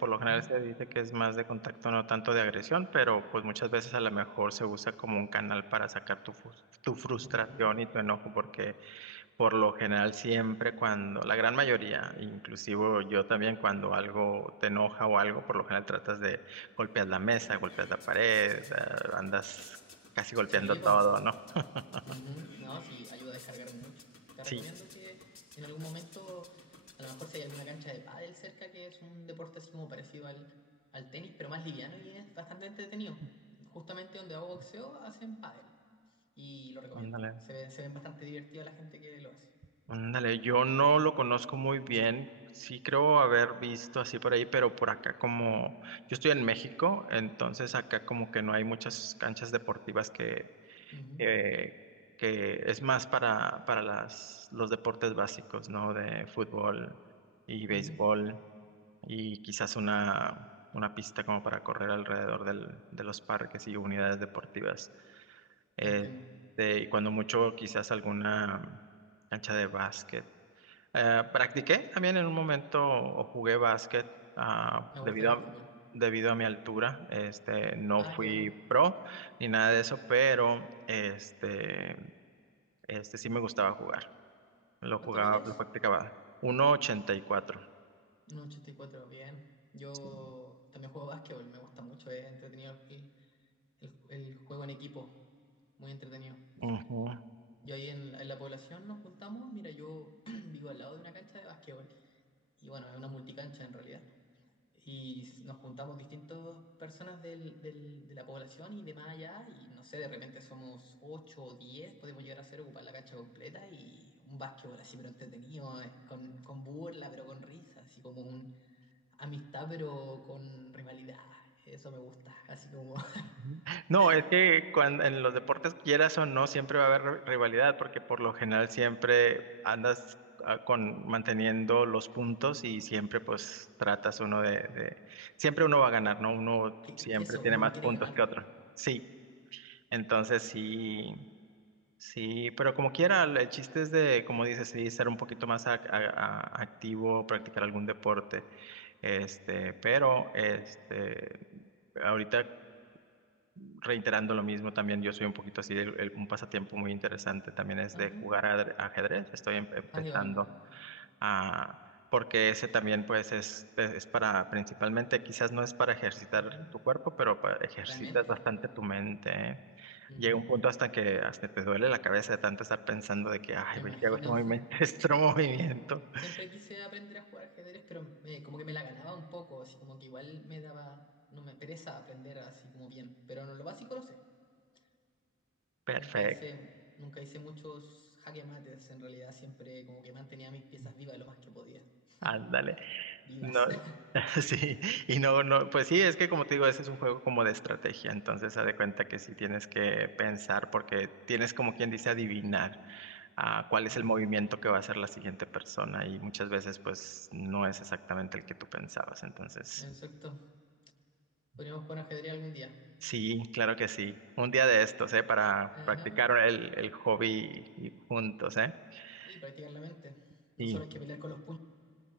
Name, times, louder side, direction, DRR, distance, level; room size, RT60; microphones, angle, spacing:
voice 1, 0.0-6.3 6.8-19.8 20.2-21.6 21.9-22.0 24.5-24.6 36.9-37.4 39.9-42.3 42.6-50.4 50.7-50.8 51.2-51.7 52.2-56.9 57.5-58.4 59.0-60.3 60.7-64.3 64.5-64.9 65.8-66.1 66.6-68.8 69.3-70.2 70.9-74.0 74.4-75.4 75.9-82.1 82.9-84.1 84.8-85.4 85.8-86.1 86.4-87.7 96.6-97.2 123.4-130.0 130.4-136.7 137.1-138.3 138.8-139.0 139.5-141.2 142.0-151.7 152.0-152.4 153.6-159.9 160.1-160.4 160.8-161.7 162.1-166.6 166.9-176.4 185.9-186.3 190.8-190.9 192.2-193.8 194.1-208.4 208.7-209.8 213.0-219.4 220.6-220.8, right 6 dB, 80° right, 17 dB, 0.6 m, -31 dB
voice 2, 7.3-7.7 20.5-21.0 22.0-24.0 24.4-25.3 25.6-26.6 27.0-30.5 30.9-33.2 33.6-35.7 36.4-39.5 50.9-51.2 57.7-58.0 65.8-66.3 74.9-75.7 78.0-78.5 85.0-85.6 88.3-89.4 89.7-93.1 93.8-95.1 95.8-96.4 97.6-102.0 102.6-104.0 104.7-118.7 119.2-123.3 124.0-124.2 136.8-138.4 157.9-158.3 159.9-160.3 166.3-166.7 167.8-168.4 170.1-170.5 173.7-174.6 176.2-181.0 181.3-184.2 186.0-186.7 187.0-192.3 193.2-194.0 203.9-204.1 209.7-210.5 211.6-212.8 215.7-216.2 219.3-220.2 220.6-221.6, left 1 dB, 25° left, 8 dB, 1.2 m, -46 dB
sound 1, 16.8-16.9 17.2-28.1, left 3 dB, 80° left, 2.7 m, -54 dB
30.0 x 19.0 x 9.2 m, 2.3 s
head